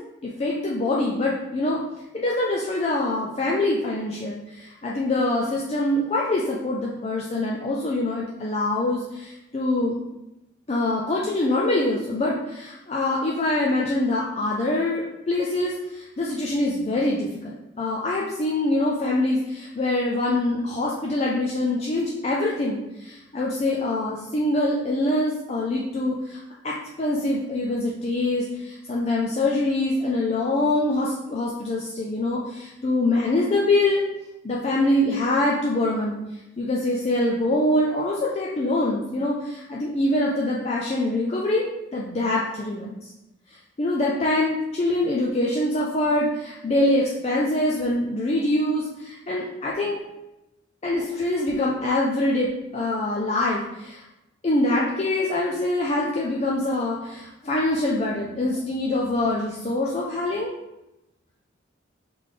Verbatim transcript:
affect the body, but you know it does not destroy the family financial. I think the system quietly support the person, and also you know it allows to uh, continue normally also. But uh, if I mention the other places, the situation is very difficult. uh, I have seen you know families where one hospital admission changed everything. I would say a single illness uh, lead to expensive, you can say, tests, sometimes surgeries, and a long hos- hospital stay. You know, to manage the bill, the family had to borrow money. You can say sell gold or also take loans. You know, I think even after the patient recovery, the debt remains. You know, that time children education suffered, daily expenses when reduced, and I think and stress become everyday uh, life. In that case, I would say healthcare becomes a financial burden instead of a resource of healing.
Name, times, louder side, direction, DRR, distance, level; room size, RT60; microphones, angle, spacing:
voice 1, 0.2-1.8 2.1-9.9 10.7-34.0 34.4-36.2 36.6-41.6 41.9-43.0 43.8-50.0 50.8-54.0 54.4-60.5, left 2 dB, 35° left, -3 dB, 0.4 m, -24 dB
3.9 x 3.3 x 3.7 m, 0.94 s
head